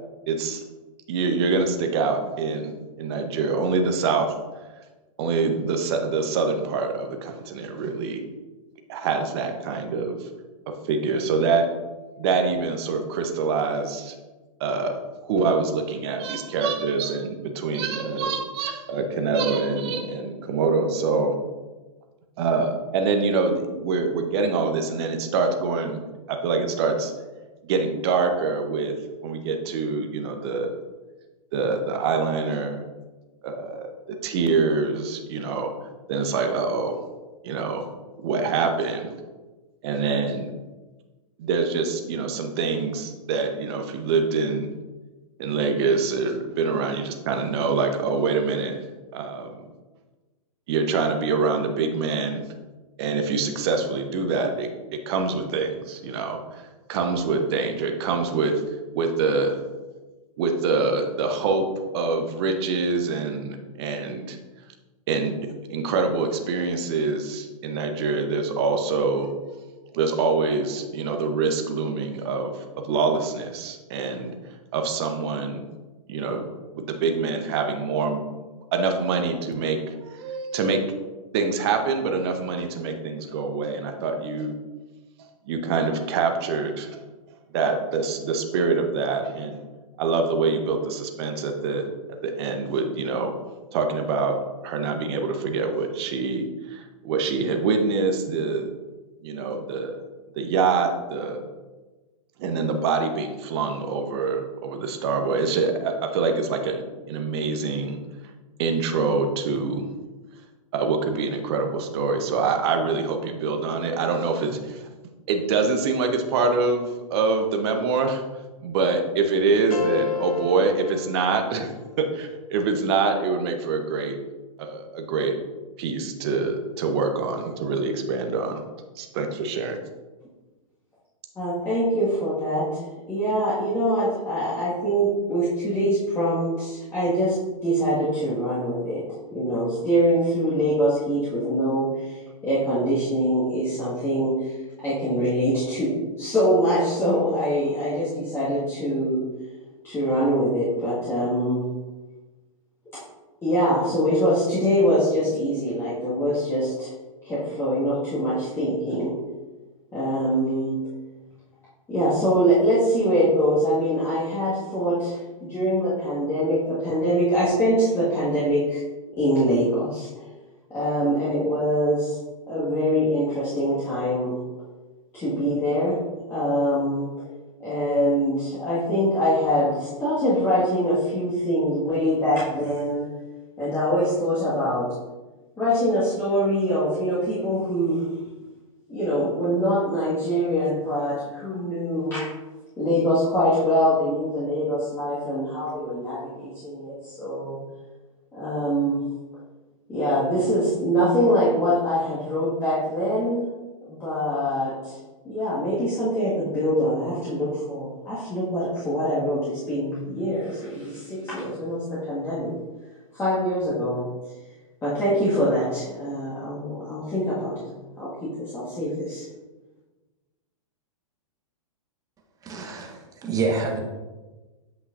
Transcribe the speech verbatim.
it's you're, you're gonna stick out in in Nigeria. Only the south, only the the southern part of the continent really has that kind of a figure. So that that even sort of crystallized uh, who I was looking at, these characters, and between uh, uh, Kaneto and, and Komodo. So, uh, and then you know we're we're getting all of this, and then it starts going. I feel like it starts getting darker with when we get to you know the the the eyeliner, uh, the tears. You know, then it's like, oh, you know, what happened, and then there's just you know some things that you know if you lived in in Lagos or been around, you just kind of know like, oh, wait a minute, um, you're trying to be around the big man, and if you successfully do that, it, it comes with things, you know, comes with danger, it comes with with the with the the hope of riches and and and incredible experiences in Nigeria. There's also there's always you know the risk looming of of lawlessness and of someone, you know, with the big man having more enough money to make to make things happen, but enough money to make things go away. And I thought you you kind of captured that this the spirit of that. And I love the way you built the suspense at the at the end with, you know, talking about her not being able to forget what she what she had witnessed, the you know, the the yacht, the and then the body being flung over over the Starboy. It's just, I feel like it's like a, an amazing intro to uh, what could be an incredible story. So I, I really hope you build on it. I don't know if it's, it doesn't seem like it's part of, of the memoir, but if it is, then oh boy. If it's not, if it's not, it would make for a great uh, a great piece to to work on, to really expand on. So thanks for sharing. Uh, thank you for that. Yeah, you know what? I, I think with today's prompt, I just decided to run with it. You know, steering through Lagos heat with no air conditioning is something I can relate to so much. So I, I just decided to to run with it. But um, yeah, so it was today was just easy. Like the words just kept flowing, not too much thinking. Um, Yeah, so let, let's see where it goes. I mean, I had thought during the pandemic, the pandemic, I spent the pandemic in Lagos, um, and it was a very interesting time to be there. Um, and I think I had started writing a few things way back then, and I always thought about writing a story of, you know, people who, you know, were not Nigerian, but who knew Lagos quite well. They knew the Lagos life and how they were navigating it. So, um, yeah, this is nothing like what I had wrote back then, but yeah, maybe something I could build on. I have to look for, I have to look what, for what I wrote. It's been years, maybe six years. When was the pandemic? Five years ago. But thank you for that. Uh, I'll, I'll think about it. I'll keep this, I'll save this. Yeah,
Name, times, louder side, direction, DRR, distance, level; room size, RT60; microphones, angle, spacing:
voice 1, 0.3-0.6 1.1-4.3 5.2-8.2 8.9-10.3 10.8-11.7 12.2-14.1 14.6-14.9 15.2-21.4 22.4-26.0 26.3-27.1 27.6-28.9 29.2-30.8 31.5-32.8 33.4-35.7 36.1-37.0 37.4-37.8 38.2-39.1 39.8-40.5 41.4-44.7 45.4-48.8 49.1-49.5 50.7-52.4 53.0-54.7 55.1-56.6 56.9-58.6 58.9-59.6 60.4-64.4 65.1-69.5 69.9-74.3 74.7-75.6 76.1-76.5 76.7-78.2 78.7-80.9 81.3-84.5 85.5-87.0 87.5-89.6 90.0-91.9 92.2-93.3 93.7-94.4 94.6-98.7 99.2-100.0 100.3-101.5 102.4-106.8 107.1-108.0 108.6-109.9 110.7-114.8 115.3-118.2 118.6-124.2 124.6-125.4 125.8-128.6 129.0-129.8, right 4 dB, 45° right, 5 dB, 0.9 m, -25 dB
sound 1, 119.7-122.0, left 6 dB, 90° left, 0.9 m, -30 dB
voice 2, 131.4-132.8 133.1-139.0 139.3-149.3 149.8-151.7 152.9-153.0 153.4-156.9 157.2-159.2 159.9-160.7 161.9-168.8 169.2-170.1 170.7-172.2 172.5-174.4 175.1-176.0 176.3-177.1 177.6-183.1 183.6-184.9 185.6-188.1 188.9-192.3 192.8-197.6 198.3-199.1 199.9-203.4 203.9-205.0 205.2-212.5 213.1-214.0 214.8-219.2, equal, 15° left, -10 dB, 1.8 m, -24 dB
voice 3, 222.4-223.8, right 4 dB, 20° right, 2 dB, 1.1 m, -27 dB
8.3 x 5.5 x 2.6 m, 1.2 s
figure-of-eight pair, 110°, 18 cm